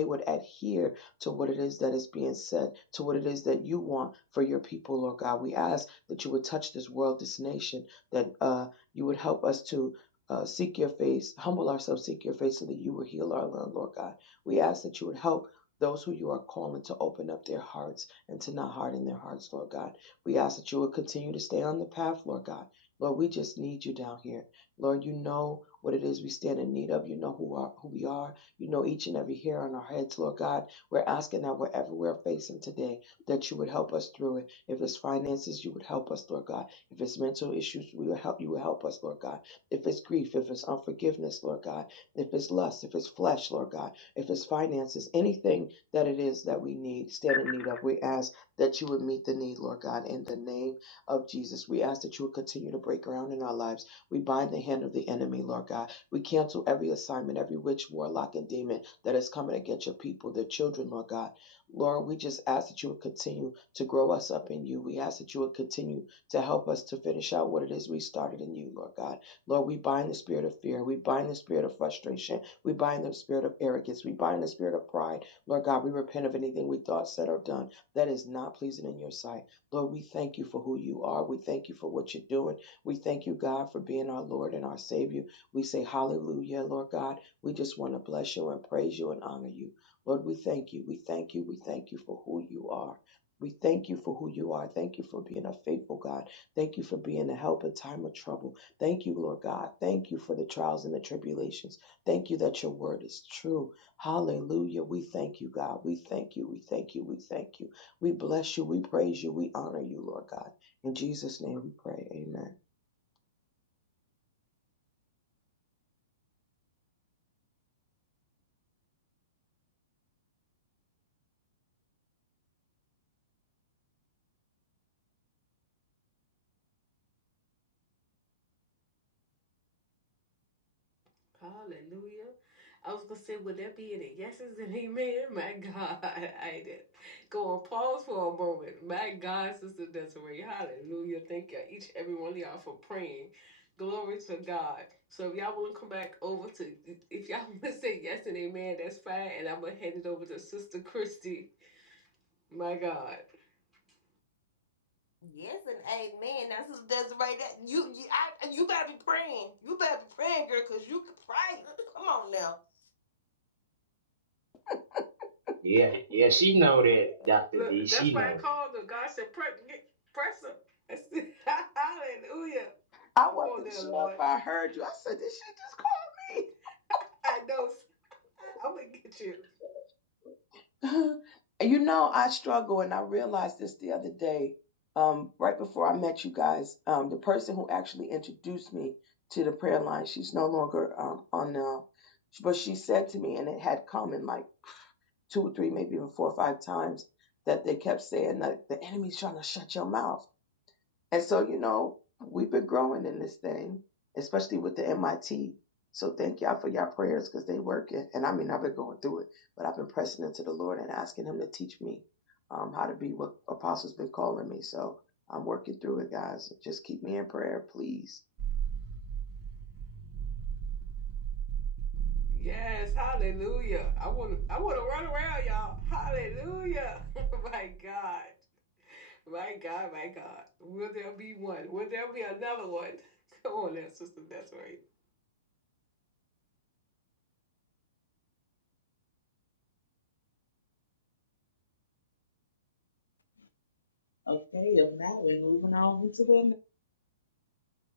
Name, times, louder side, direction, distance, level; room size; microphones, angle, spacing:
voice 1, 0.0-8.7 8.9-9.9 10.3-15.4 15.8-22.6 23.0-25.6 25.8-79.4 79.7-89.7 90.1-92.9 93.4-103.7 104.0-110.5 110.8-112.5 164.7-165.6 166.2-166.3 173.2-176.5 176.9-177.0 178.4-178.5 179.6-179.8 180.2-184.5 185.0-188.9 189.3-191.8 192.3-194.9 195.3-197.0 197.5-200.2 201.1-201.9 202.2-203.8 204.1-205.5 205.9-209.2 209.6-212.0 212.5-214.9 215.3-218.2, left 5 dB, 25° left, 0.7 m, -33 dB
voice 2, 131.4-152.0 152.5-153.2 167.5-169.8 170.1-170.6 170.9-172.7 173.4-174.2 177.2-177.7 178.4-179.5 222.3-228.3 228.8-233.1 233.4-234.8, equal, 5° right, 1.7 m, -37 dB
voice 3, 155.2-162.6, left 5 dB, 70° left, 0.8 m, -33 dB
voice 4, 165.6-168.4, right 4 dB, 70° right, 1.1 m, -24 dB
sound 1, 218.4-227.7, right 8 dB, 35° right, 1.6 m, -34 dB
voice 5, 244.3-246.5, left 4 dB, 90° left, 0.5 m, -26 dB
4.4 x 2.6 x 3.3 m
hypercardioid pair, 120°, 0 cm